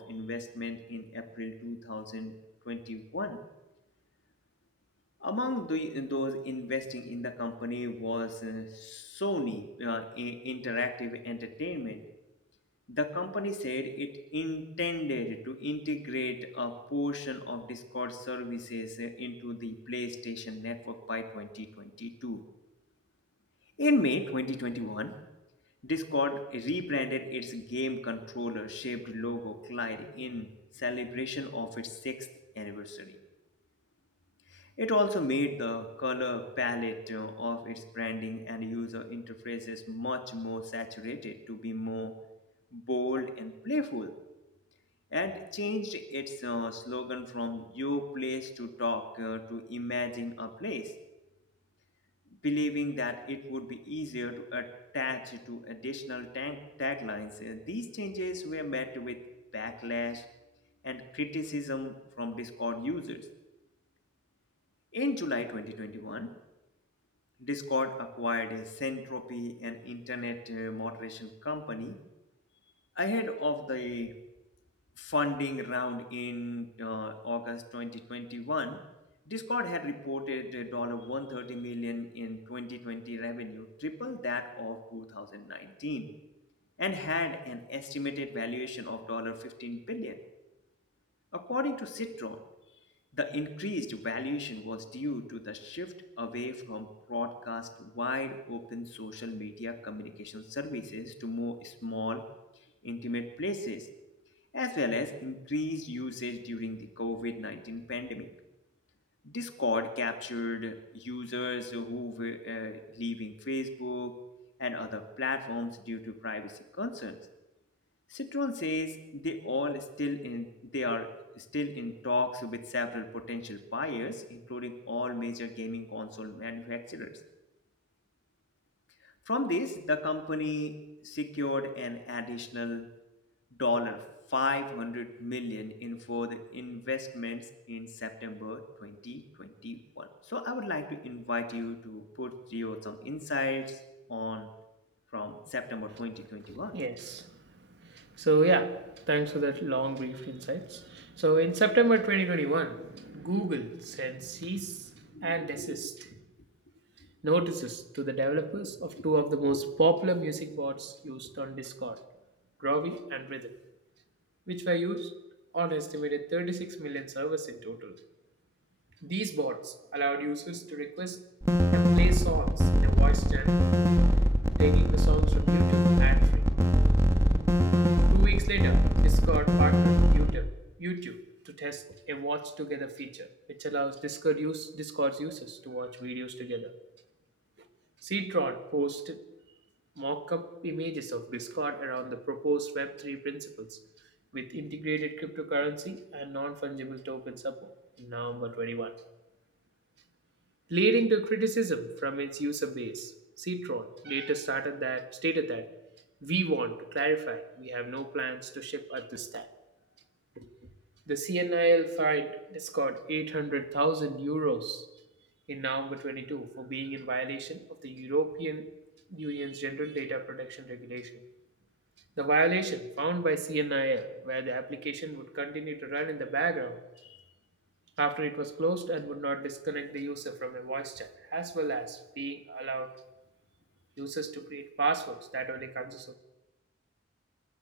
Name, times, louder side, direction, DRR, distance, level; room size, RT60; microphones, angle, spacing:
voice 1, 0.0-2.3 2.6-3.4 5.2-12.0 12.9-22.4 23.8-25.1 25.8-30.5 30.7-32.3 32.5-33.2 34.5-42.1 42.7-44.1 45.1-50.9 52.4-54.7 54.9-59.2 59.5-60.2 60.8-63.3 64.9-66.3 67.4-72.0 73.0-74.1 75.0-78.8 79.3-86.1 86.8-90.2 91.3-92.4 93.1-102.2 102.8-103.9 104.5-108.3 109.2-114.1 114.6-117.2 118.1-127.1 129.3-130.7 131.0-132.9 133.6-134.0 134.3-143.8 144.1-144.5 145.1-146.8 155.1-155.9 177.3-177.4, left 2 dB, 70° left, 6 dB, 2.6 m, -34 dB
voice 2, 146.7-147.4 147.8-156.1 157.2-162.0 162.6-163.5 164.5-165.1 165.5-168.0 169.0-171.2 171.7-173.6 174.6-176.5 178.1-180.5 180.8-181.2 181.5-183.3 183.6-186.7 188.0-189.2 190.0-193.8 194.3-197.7 198.0-198.9 200.7-203.1 203.4-205.7 206.2-209.5 210.4-210.5 211.1-214.9 215.5-218.7 219.1-221.1 222.2-226.8 228.0-232.9 234.0-236.1, right 2 dB, 60° right, 9 dB, 1.9 m, -31 dB
sound 1, 171.4-180.3, equal, 15° right, 1.6 m, -22 dB
28.5 x 14.0 x 8.3 m, 1.0 s
head